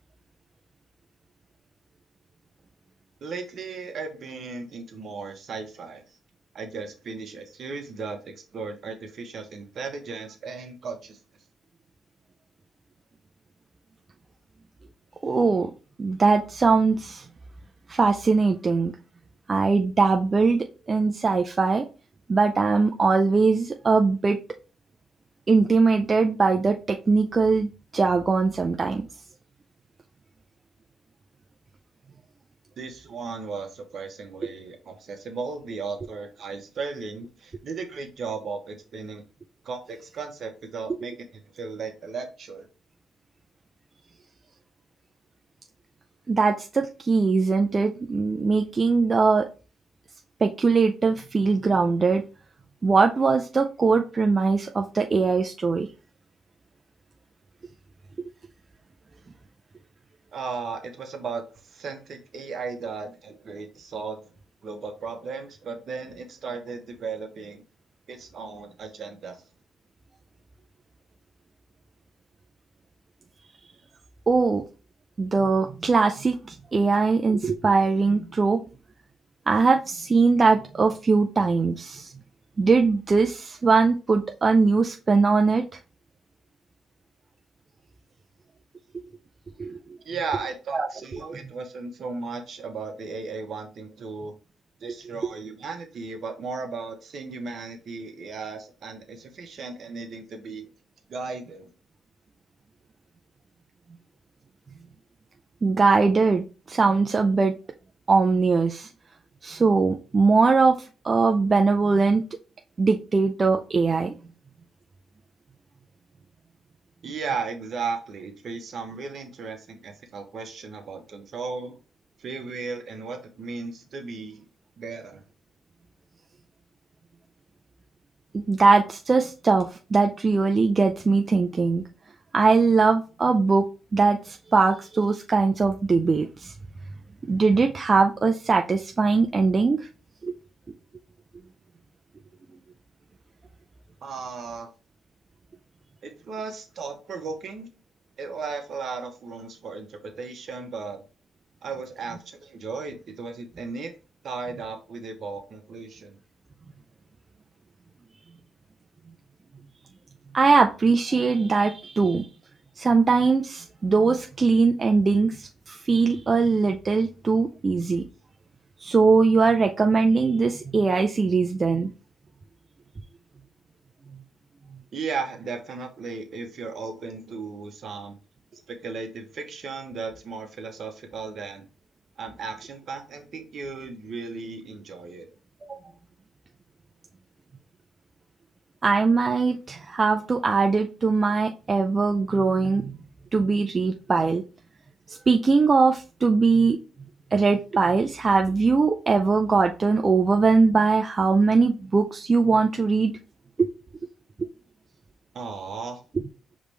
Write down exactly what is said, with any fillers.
Lately, I've been into more sci-fi. I just finished a series that explored artificial intelligence and consciousness. Oh, that sounds fascinating. I dabbled in sci fi, but I'm always a bit intimidated by the technical jargon sometimes. This one was surprisingly accessible. The author, I. Sterling, did a great job of explaining complex concepts without making it feel like a lecture. That's the key, isn't it? Making the speculative feel grounded. What was the core premise of the A I story? Uh, it was about sentient A I that can create solve global problems, but then it started developing its own agenda. Oh, the classic A I inspiring trope. I have seen that a few times. Did this one put a new spin on it? Yeah, I thought so. It wasn't so much about the A I wanting to destroy humanity, but more about seeing humanity as an insufficient and needing to be guided. Guided sounds a bit ominous. So, more of a benevolent dictator A I. Yeah, exactly. It raised some really interesting ethical question about control, free will, and what it means to be better. That's the stuff that really gets me thinking. I love a book that sparks those kinds of debates. Did it have a satisfying ending? Uh, it was thought-provoking. It left a lot of rooms for interpretation, but I was actually enjoyed. It was a neat tied up with a bold conclusion. I appreciate that too. Sometimes those clean endings feel a little too easy. So, you are recommending this A I series then? Yeah, definitely. If you're open to some speculative fiction that's more philosophical than um, action-packed, I think you'd really enjoy it. I might have to add it to my ever growing to be read pile. Speaking of to be read piles, have you ever gotten overwhelmed by how many books you want to read? Aw.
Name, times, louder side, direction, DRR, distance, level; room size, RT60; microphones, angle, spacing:
voice 1, 3.2-6.0 6.5-11.2 32.8-39.2 39.6-41.1 41.5-42.7 60.3-64.2 64.6-67.6 68.1-69.4 90.0-94.3 94.8-100.7 101.1-101.7 117.0-121.8 122.2-124.5 124.8-125.2 144.0-144.7 146.0-147.7 148.2-151.0 151.6-153.9 154.2-156.2 174.9-178.2 178.5-181.7 182.2-185.3 205.3-206.0, right 4 dB, 55° right, 5 dB, 1.0 m, -35 dB
voice 2, 15.2-15.7 16.0-17.3 17.9-18.9 19.5-21.8 22.3-24.4 25.5-29.1 46.3-49.4 50.4-52.2 52.8-55.9 74.3-74.6 75.2-78.6 79.5-82.1 82.6-85.7 89.6-89.8 90.7-90.9 91.3-91.4 105.6-107.5 108.1-108.9 109.4-112.2 112.8-114.2 128.3-131.8 132.3-133.7 133.9-136.5 137.2-139.9 140.2-140.3 160.3-162.3 162.8-168.0 168.8-171.9 185.7-185.8 188.8-193.0 193.3-194.4 195.1-196.8 197.3-203.1 203.6-203.7 204.4-204.5, right 4 dB, 35° right, 4 dB, 0.4 m, -21 dB
5.0 x 3.1 x 3.2 m, 0.33 s
cardioid pair, 90°, 0 cm